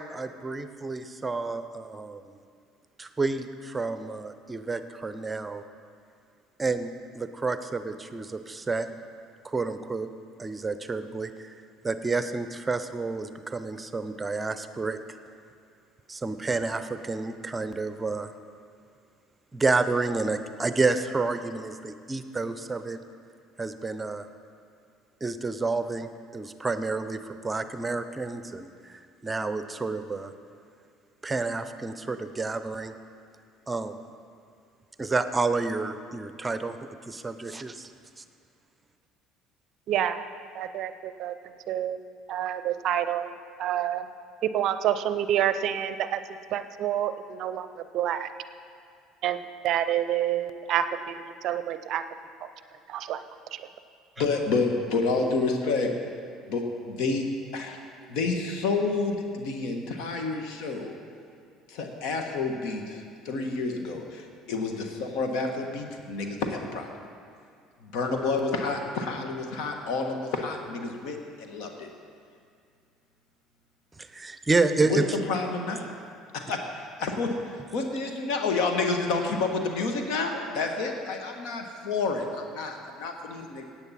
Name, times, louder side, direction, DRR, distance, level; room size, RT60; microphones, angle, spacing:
voice 1, 0.1-2.4 3.0-5.6 6.6-8.9 9.4-10.1 10.4-11.5 11.8-15.0 16.1-18.3 19.5-23.0 23.6-24.3 25.2-30.3 31.2-32.9 33.7-33.9 35.0-36.8 37.1-37.9 74.0-75.1, right 3 dB, 20° right, 10 dB, 0.7 m, -29 dB
voice 2, 39.9-40.3 40.5-41.3 41.7-42.0 42.3-43.3 43.6-44.1 44.4-46.2 46.5-48.3 49.2-52.0 52.9-53.2 53.5-53.6, right 10 dB, 55° right, 11 dB, 0.5 m, -28 dB
voice 3, 54.2-55.9 56.4-57.2 57.5-57.8 58.1-61.0 61.7-66.9 67.8-71.9 74.9-75.0 75.3-76.0 76.3-83.7, left 3 dB, 65° left, 4 dB, 1.3 m, -29 dB
17.0 x 8.8 x 4.2 m, 2.3 s
hypercardioid pair, 60°, 0 cm